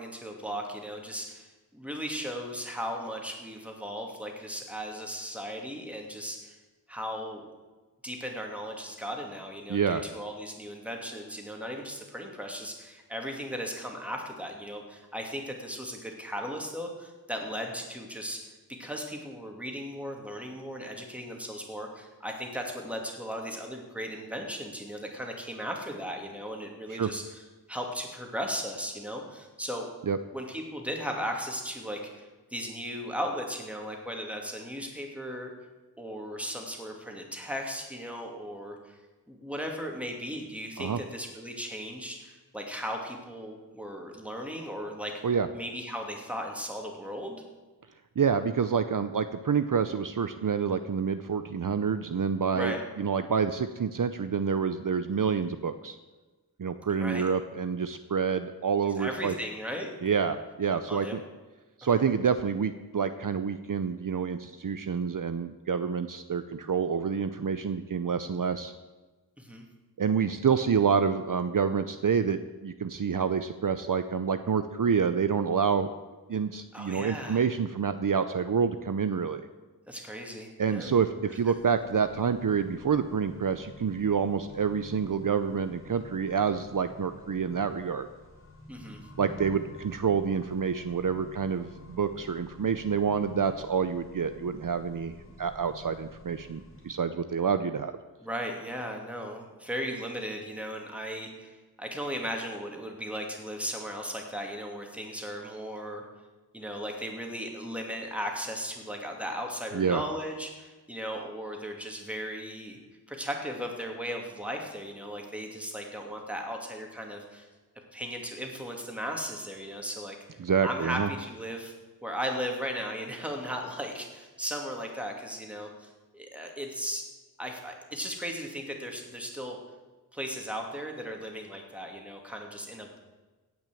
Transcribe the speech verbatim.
into a block, you know, just really shows how much we've evolved, like just as a society, and just how deepened our knowledge has gotten now, you know, Yeah. due to all these new inventions, you know, not even just the printing press, just everything that has come after that, you know. I think that this was a good catalyst, though, that led to just because people were reading more, learning more, and educating themselves more. I think that's what led to a lot of these other great inventions, you know, that kind of came after that, you know, and it really Sure. just helped to progress us, you know. So Yep. when people did have access to like these new outlets, you know, like whether that's a newspaper or some sort of printed text, you know, or whatever it may be, do you think Uh-huh. that this really changed like how people were learning, or like Well, yeah. maybe how they thought and saw the world? Yeah, because like um like the printing press, it was first invented like in the mid fourteen hundreds, and then by Right, you know like by the sixteenth century, then there was there's millions of books, you know, printed in right. Europe and just spread all Just over. It's like everything, right? yeah, yeah. So Oh, I think yep. so I think it definitely weak like kind of weakened, you know, institutions and governments. Their control over the information became less and less. Hmm. And we still see a lot of um, governments today that you can see how they suppress, like um, like North Korea. They don't allow in Oh you know yeah, information from out the outside world to come in really. that's crazy. And Yeah. so if if you look back to that time period before the printing press, you can view almost every single government and country as like North Korea in that regard. Hmm. Like they would control the information, whatever kind of books or information they wanted, that's all you would get. You wouldn't have any o- outside information besides what they allowed you to have. Right. Yeah. No. Very limited, you know, and I I can only imagine what it would be like to live somewhere else like that, you know, where things are more, you know, like they really limit access to like out- that outsider Yeah, knowledge, you know, or they're just very protective of their way of life there, you know, like they just like don't want that outsider kind of opinion to influence the masses there, you know. So like I'm exactly. Uh-huh. happy to live where I live right now, you know, not like somewhere like that, because you know i- it's I, I it's just crazy to think that there's there's still places out there that are living like that, you know, kind of just in a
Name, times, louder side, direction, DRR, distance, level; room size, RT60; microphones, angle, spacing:
voice 1, 0.0-6.6 6.9-7.5 8.0-18.4 18.8-27.4 27.7-29.9 30.3-35.5 36.0-39.0 39.3-45.1 45.5-47.4 52.5-52.8 57.0-57.3 59.0-59.9 60.9-61.2 61.8-62.1 69.4-69.7 76.7-77.4 79.9-80.9 88.7-89.0 98.2-106.0 106.5-112.8 113.1-117.5 117.9-121.7 122.0-127.0 127.4-129.6 130.1-133.0, equal, 5° right, 1 dB, 2.6 m, -37 dB
voice 2, 9.7-10.0 26.9-27.1 30.1-30.2 40.8-41.0 45.2-45.5 48.2-56.0 56.6-59.3 60.0-61.2 61.8-68.7 70.0-75.9 76.3-79.4 80.6-88.1 89.2-95.1 95.4-97.9 109.7-110.0 120.4-121.1, right 6 dB, 55° right, 10 dB, 0.6 m, -28 dB
Accelerating revving vroom, 81.5-96.9, left 2 dB, 35° left, 3.1 m, -50 dB
17.0 x 6.2 x 7.6 m, 1.2 s
wide cardioid pair, 75°, 38 cm